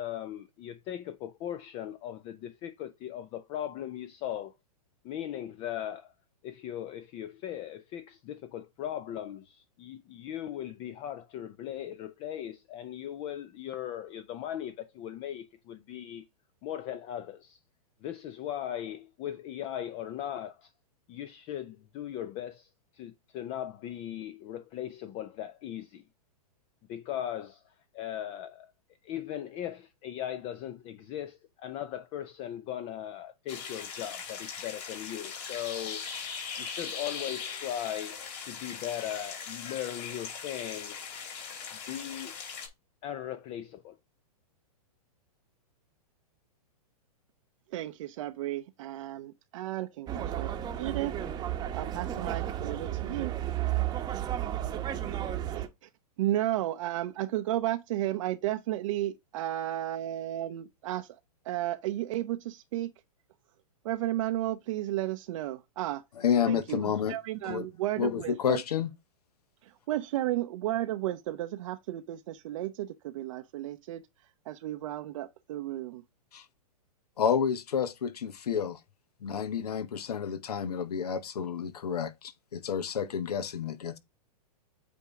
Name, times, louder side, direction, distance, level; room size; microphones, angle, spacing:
voice 1, 0.0-4.5 5.0-6.1 6.4-16.2 16.6-17.6 18.0-20.7 21.1-26.0 26.9-28.7 29.0-36.0 36.6-41.2 41.7-42.3 43.0-44.0, left 11 dB, 30° left, 0.5 m, -38 dB
sound 1, 33.5-42.7, left 6 dB, 50° left, 3.0 m, -40 dB
voice 2, 47.7-51.1 51.7-53.4 56.2-61.2 61.4-62.9 63.8-66.0 66.4-68.6 69.6-74.0 74.5-76.0, right 14 dB, 55° right, 0.6 m, -33 dB
sound 2, 50.1-55.7, right 12 dB, 20° right, 0.9 m, -33 dB
voice 3, 66.2-67.1 67.4-67.7 68.0-68.9 76.3-76.4 77.2-78.8 79.2-84.0, left 7 dB, 80° left, 1.0 m, -30 dB
8.4 x 2.8 x 4.7 m
hypercardioid pair, 130°, 20 cm